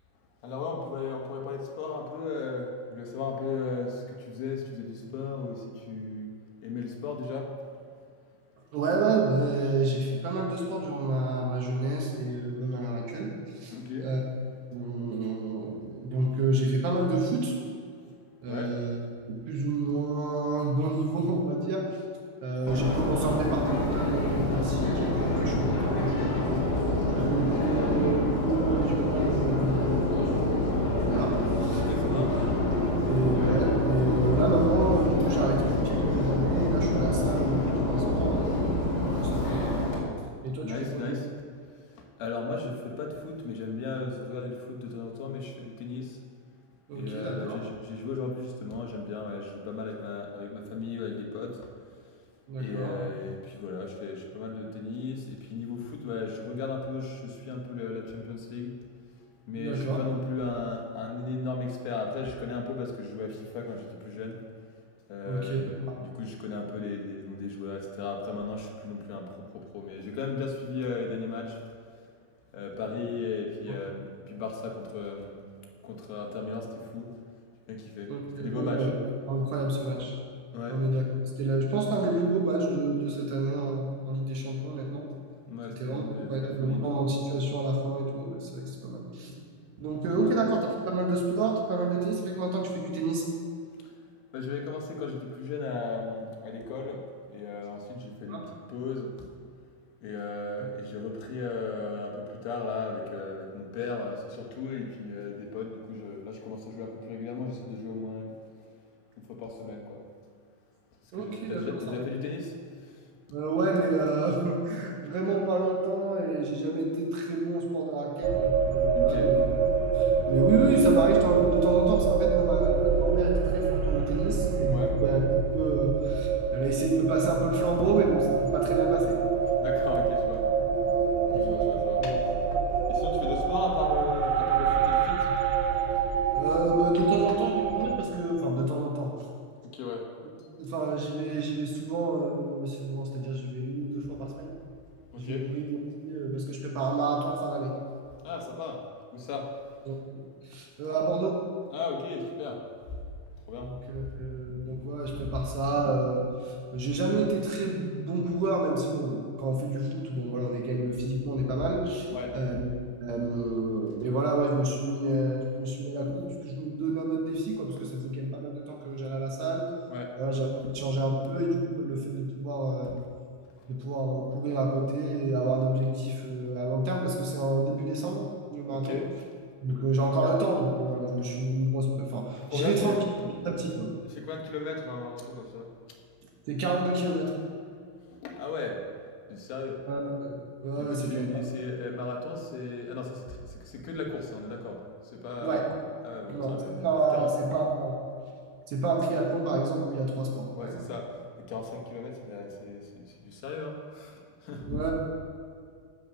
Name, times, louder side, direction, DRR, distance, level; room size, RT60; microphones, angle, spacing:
voice 1, 0.4-6.3 6.6-7.5 13.7-14.1 18.5-18.8 31.7-32.4 40.6-41.3 42.0-46.2 46.9-51.6 52.6-58.8 59.5-64.4 65.1-65.7 66.0-71.6 72.5-75.4 75.8-77.1 77.7-78.1 78.4-78.9 80.5-80.8 85.5-86.9 90.1-90.4 94.3-99.3 100.0-108.3 109.3-110.0 111.1-112.6 118.9-119.4 124.7-125.0 129.4-130.5 131.4-132.2 132.5-132.6 132.9-135.3 137.8-137.9 139.6-140.1 145.1-145.5 148.2-148.8 149.1-149.5 150.8-151.0 151.7-152.6 153.5-153.7 154.1-154.2 155.1-155.4 162.1-162.4 169.9-170.1 178.8-179.1 182.4-183.0 184.1-185.7 188.2-188.8 189.3-189.8 190.8-194.8 195.2-195.6 196.0-197.3 200.6-201.1 201.5-204.8, left 4 dB, 80° left, 1 dB, 3.8 m, -36 dB
voice 2, 8.7-13.7 14.0-14.2 14.7-17.5 18.4-19.0 19.3-22.0 22.4-26.7 27.2-31.8 32.1-32.3 33.0-39.9 40.4-41.2 46.9-47.6 52.5-53.1 59.6-60.0 65.3-65.6 65.9-66.0 78.1-78.9 79.3-80.1 80.7-81.0 81.4-85.1 85.8-86.0 86.3-89.3 89.8-93.2 98.3-98.5 111.1-111.7 113.3-119.5 119.9-125.2 125.5-129.2 131.3-131.7 132.0-132.1 136.3-139.1 140.6-144.5 145.2-147.8 149.9-151.4 153.6-162.6 163.0-169.7 170.2-170.5 170.7-172.9 173.7-178.3 178.5-179.0 179.6-183.0 183.4-183.9 186.5-187.3 189.9-191.3 195.4-195.6 196.3-198.0 198.7-200.9 204.6-204.9, right 2 dB, 65° right, -1 dB, 3.2 m, -29 dB
Subway metro underground, 22.7-40.0, left 1 dB, 40° left, 2.1 m, -26 dB
sound 1, 118.2-138.0, right 6 dB, 90° right, 3.1 m, -26 dB
15.5 x 6.4 x 6.4 m, 2.2 s
omnidirectional pair, 5.5 m